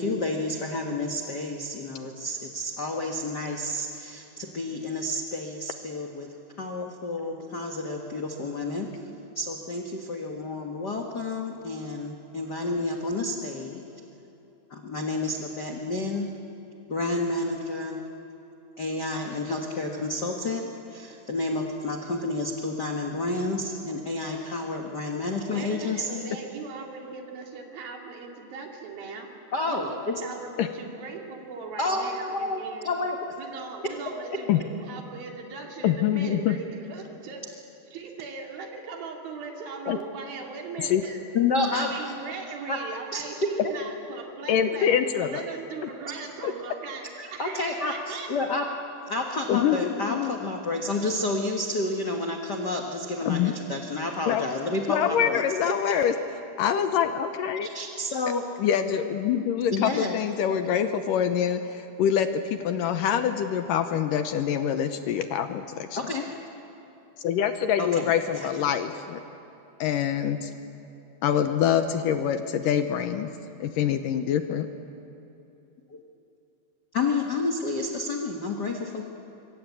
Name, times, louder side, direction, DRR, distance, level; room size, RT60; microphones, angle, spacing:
voice 1, 0.0-6.3 6.6-13.8 14.7-16.3 16.9-18.0 18.8-26.3 29.5-30.2 31.8-33.2 41.3-42.1 42.7-42.8 43.1-43.5 47.2-48.6 49.1-55.9 57.6-58.4 59.7-60.1 66.0-66.2 67.8-68.5 72.6-72.7 75.9-76.0 76.9-79.0, left 2 dB, 55° left, 1 dB, 1.1 m, -30 dB
voice 2, 25.5-29.3 29.7-32.9 33.4-37.5 37.9-41.2 41.7-44.9 45.2-48.3, right 4 dB, 70° right, 1 dB, 4.4 m, -39 dB
voice 3, 35.8-36.6 39.9-40.0 40.8-41.0 44.5-45.4 45.8-45.9 46.4-46.5 49.5-50.3 53.3-53.5 54.3-54.4 54.9-56.2 56.6-57.7 58.6-66.0 67.2-69.2 69.8-70.5 71.2-73.3 73.6-74.7, left 9 dB, 75° left, 8 dB, 2.2 m, -25 dB
26.0 x 23.0 x 8.4 m, 3.0 s
omnidirectional pair, 4.4 m